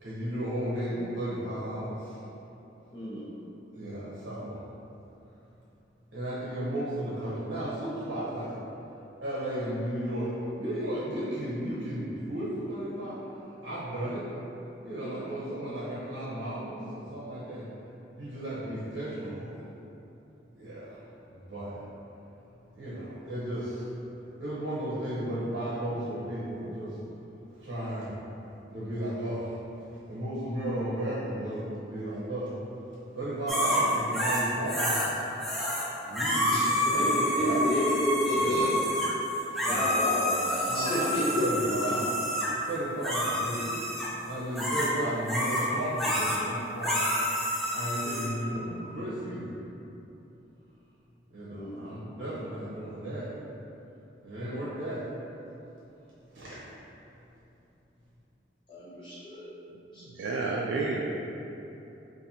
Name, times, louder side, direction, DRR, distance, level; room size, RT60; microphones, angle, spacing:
voice 1, 0.0-2.2 3.7-4.6 6.1-8.6 9.2-13.2 13.6-14.3 14.8-17.7 18.2-19.7 20.5-21.0 21.3-21.8 22.7-23.9 24.4-27.0 27.5-28.1 28.7-29.6 30.1-32.5 33.1-35.3 36.0-37.6 38.3-38.7 39.5-39.8 40.7-42.1 42.7-43.8 44.2-47.1 47.7-49.5 51.3-53.4 54.2-55.1 56.3-56.7, right 1 dB, 65° right, -9 dB, 0.7 m, -34 dB
voice 2, 2.9-3.3 36.5-38.7 39.6-41.9 51.5-51.9 58.7-59.5 59.9-60.1, left 1 dB, 25° left, -11 dB, 1.0 m, -31 dB
sound 1, 33.5-35.1 35.4-35.9 36.1-42.5 43.0-44.1 44.6-44.9 45.3-45.7 46.0-46.4 46.8-48.3, equal, ahead, 0.4 m, -28 dB
voice 3, 60.0-61.0, right 3 dB, 90° right, -2 dB, 0.3 m, -30 dB
4.0 x 2.5 x 2.8 m, 3.0 s
head